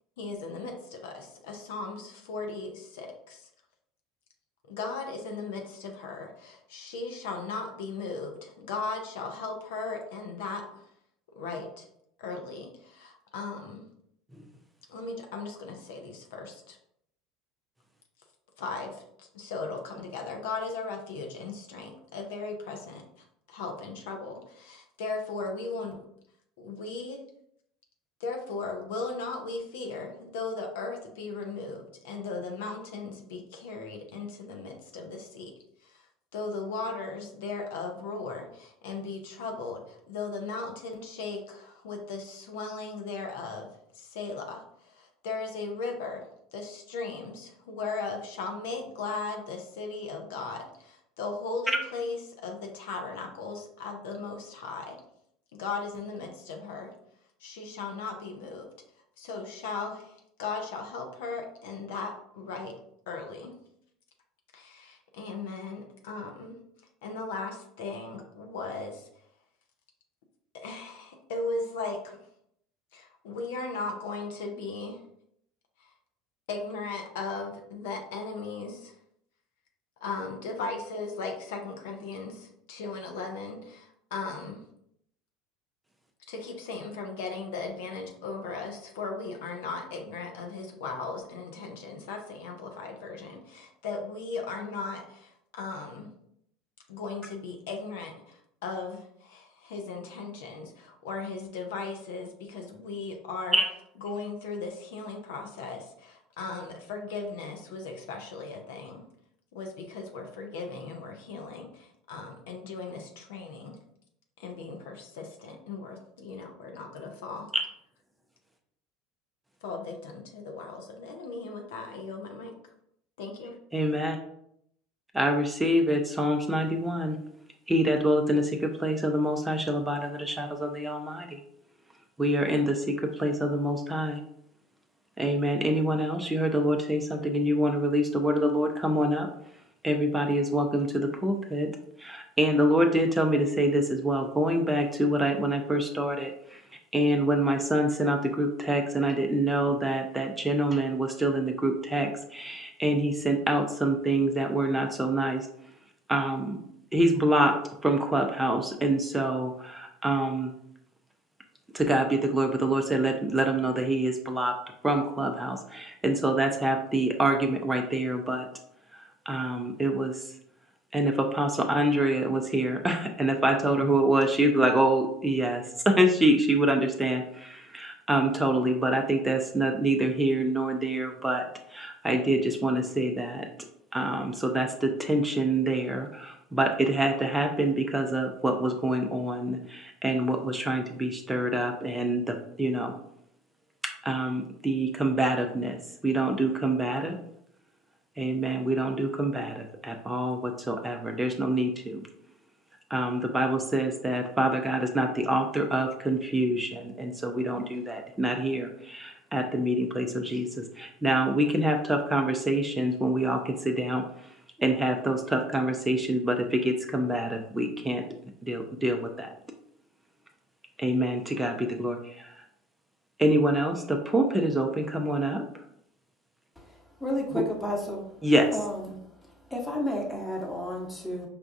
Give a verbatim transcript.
He is in the midst of us, as Psalms forty-six. God is in the midst of her. She shall not be moved. God shall help her, and that right early. Um, let me, I'm just going to say these first five so it'll come together. God is a refuge and strength, a very present help in trouble. Therefore, we will, we, therefore will not we fear, though the earth be removed, and though the mountains be carried into the midst of the sea, though the waters thereof roar and be troubled, though the mountains shake with the swelling thereof. Selah. There is a river, the streams, whereof shall make glad the city of God, the holy place of the tabernacles of the Most High. God is in the midst of her. She shall not be moved. So shall God shall help her, and that right early. Amen. Um, and the last thing was, it was like, we are not going to be ignorant of the enemy's um, devices, like Second Corinthians two and eleven, um, to keep Satan from getting the advantage over us, for we are not ignorant of his wiles and intentions. That's the Amplified Version. That we are not um, going to be ignorant of his intentions or his devices, because we are going through this healing process. Um, forgiveness was especially a thing, was because we're forgiving and we're healing um, and doing this training and being persistent, and we're, you know, we're not going to fall fall victim to the wiles of the enemy. And with that, I yield my mic. Thank you. Amen. I receive it. Psalms ninety-one. He that dwelleth in the secret place of the Most High shall abide under the shadows of the Almighty. We are in the secret place of the Most High. Amen. Anyone else? You heard the Lord say something and you want to release the word of the Lord? Come on up. Everybody is welcome to the pulpit. And the Lord did tell me to say this as well. Going back to what I when I first started, and when my son sent out the group text, and I didn't know that that gentleman was still in the group text, and he sent out some things that were not so nice. Um, he's blocked from Clubhouse, and so um, to God be the glory. But the Lord said, let let him know that he is blocked from Clubhouse, and so that's half the argument right there. But um, it was. And if Apostle Andrea was here, and if I told her who it was, she'd be like, oh, yes. she she would understand um, totally. But I think that's not neither here nor there. But I did just want to say that. Um, so that's the tension there. But it had to happen because of what was going on and what was trying to be stirred up, and, the, you know, um, the combativeness. We don't do combative. Amen. We don't do combative at all whatsoever. There's no need to. Um, the Bible says that Father God is not the author of confusion. And so we don't do that. Not here at the meeting place of Jesus. Now, we can have tough conversations when we all can sit down and have those tough conversations. But if it gets combative, we can't deal, deal with that. Amen. To God be the glory. Anyone else? The pulpit is open. Come on up. Really quick, Apostle. Yes. Um, if I may add on to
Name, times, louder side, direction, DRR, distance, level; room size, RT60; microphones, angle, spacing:
voice 1, 0.2-3.5 4.7-10.8 11.4-11.8 12.2-13.8 14.9-16.8 18.6-23.0 23.5-26.0 26.6-27.2 28.2-35.5 35.8-36.1 36.3-43.7 43.9-46.2 46.5-55.0 55.5-56.9 57.4-58.7 59.2-62.7 63.1-63.5 64.5-66.6 67.0-69.1 70.5-72.1 72.9-75.0 76.5-78.9 80.0-84.6 86.3-96.1 96.9-103.6 104.0-109.0 109.5-113.8 114.4-117.5 119.6-122.5 123.2-123.6, left 4 dB, 75° left, 3 dB, 0.6 m, -37 dB
voice 2, 123.7-124.2 125.1-127.2 127.7-131.4 132.2-134.2 135.2-139.3 139.8-141.7 142.0-146.6 146.9-155.5 156.1-156.6 156.9-157.5 157.8-160.5 161.7-164.5 164.8-168.4 168.9-170.2 170.9-181.4 181.7-183.5 183.9-192.9 194.0-195.8 196.0-197.2 198.2-202.0 202.9-214.0 214.6-218.0 218.4-219.3 220.8-222.3 223.2-225.4 228.2-228.5, right 1 dB, 10° right, 3 dB, 0.5 m, -26 dB
voice 3, 226.7-228.0 228.5-229.0 229.5-231.3, left 1 dB, 10° left, -1 dB, 1.0 m, -32 dB
5.0 x 2.3 x 2.6 m, 0.72 s
hypercardioid pair, 80°, 0 cm